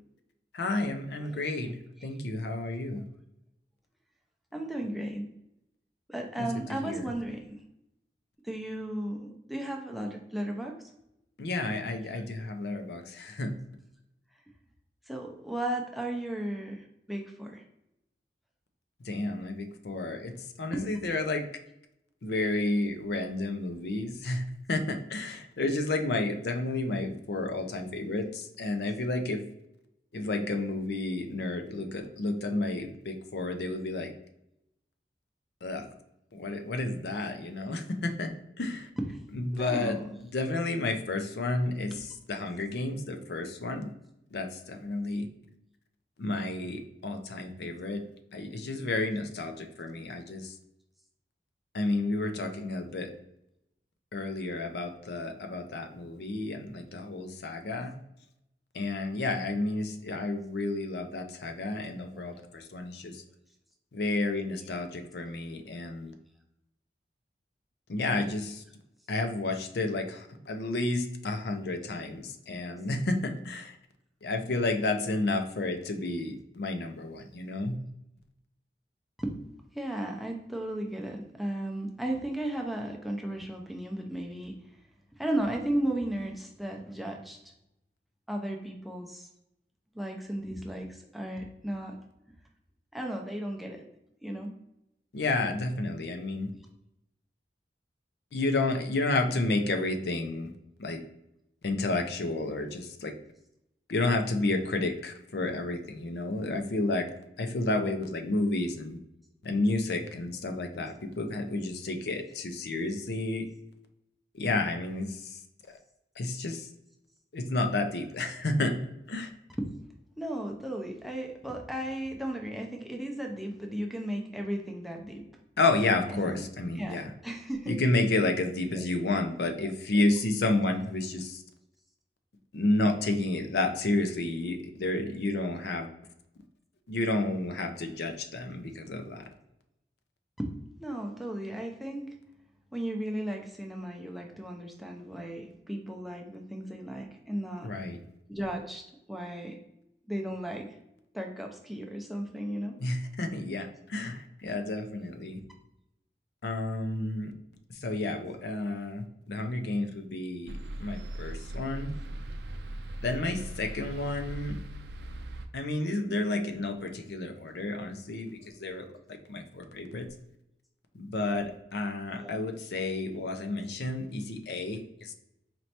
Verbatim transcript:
Hi, I'm, I'm great. Thank you. How are you? I'm doing great. But That's um, good to I was hear. wondering, do you do you have a letter letterbox? Yeah, I, I, I do have Letterboxd. So what are your big four? Damn, my big four. It's honestly they're like very random movies. They're just like my definitely my four all time favorites, and I feel like if if like a movie nerd look at looked at my big four, they would be like, ugh, what i- what is that? You know. No. But definitely my first one is The Hunger Games, the first one. That's definitely my all-time favorite. I, it's just very nostalgic for me. I just I mean, we were talking a bit earlier about the about that movie and like the whole saga. And yeah, I mean, it's, I really love that saga, and overall, the first one is just very nostalgic for me. And yeah, I just I have watched it like at least a hundred times, and I feel like that's enough for it to be my number one. You know? Yeah, I totally get it. Um, I think I have a controversial opinion, but maybe I don't know. I think movie nerds that judged other people's likes and dislikes are not. I don't know. They don't get it. You know. Yeah, definitely. I mean, you don't you don't have to make everything like intellectual or just like you don't have to be a critic for everything. You know, I feel like I feel that way with like movies and and music and stuff like that. People who just take it too seriously. Yeah, I mean, it's it's just it's not that deep. No, totally. I well, I don't agree. I think it is that deep, but you can make everything that deep. Oh yeah, of And course. I mean, yeah. yeah. You can make it like as deep as you want, but if you see someone who is just not taking it that seriously, there you don't have you don't have to judge them because of that. No, totally. I think when you really like cinema, you like to understand why people like the things they like and not Right. judged why they don't like Tarkovsky or something, you know? Yeah. Yeah, definitely. Um so yeah, w- uh The Hunger Games would be my first one. Then my second one, I mean, these they're like in no particular order, honestly, because they're like my four favorites. But uh, I would say, well, as I mentioned, E C A is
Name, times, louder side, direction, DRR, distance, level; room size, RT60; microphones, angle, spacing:
voice 1, 0.5-3.0 6.4-6.5 6.8-7.1 11.4-13.5 19.0-20.3 20.6-21.4 22.2-24.4 24.7-29.4 30.1-34.1 35.6-35.8 36.3-38.9 39.3-40.0 40.3-43.9 44.3-45.3 46.2-48.0 48.3-50.5 51.7-53.1 54.1-57.9 58.7-63.2 63.9-66.1 67.9-68.6 69.1-73.8 74.2-77.8 95.1-96.5 98.3-100.5 100.8-101.0 101.6-103.1 103.9-107.0 107.4-109.0 109.4-113.5 114.3-115.4 116.2-116.7 117.3-118.7 119.1-119.3 125.6-127.1 127.7-131.4 132.5-135.9 136.9-139.2 147.6-148.0 152.8-155.4 156.4-157.3 157.7-161.9 163.0-164.6 165.5-168.9 169.3-170.1 170.9-175.1, left 2 dB, 70° left, 6 dB, 0.5 m, -31 dB
voice 2, 4.5-5.3 6.1-7.6 8.4-10.8 12.1-12.2 15.1-17.6 20.7-20.8 39.0-39.1 39.5-40.2 41.9-42.0 79.2-79.4 79.7-84.5 85.2-87.4 88.3-89.3 89.9-92.0 92.9-93.8 94.2-94.5 119.6-119.7 120.2-125.2 126.1-126.4 126.8-127.8 128.7-128.9 129.6-130.1 140.4-140.5 140.8-142.1 142.7-147.7 148.3-148.8 149.1-149.6 150.1-150.7 151.1-152.8 155.3-155.4 172.2-172.4, right 1 dB, ahead, 1 dB, 0.4 m, -35 dB
sound 1, 160.5-165.5, right 1 dB, 70° right, 0.4 m, -39 dB
4.4 x 3.1 x 2.8 m, 0.82 s
head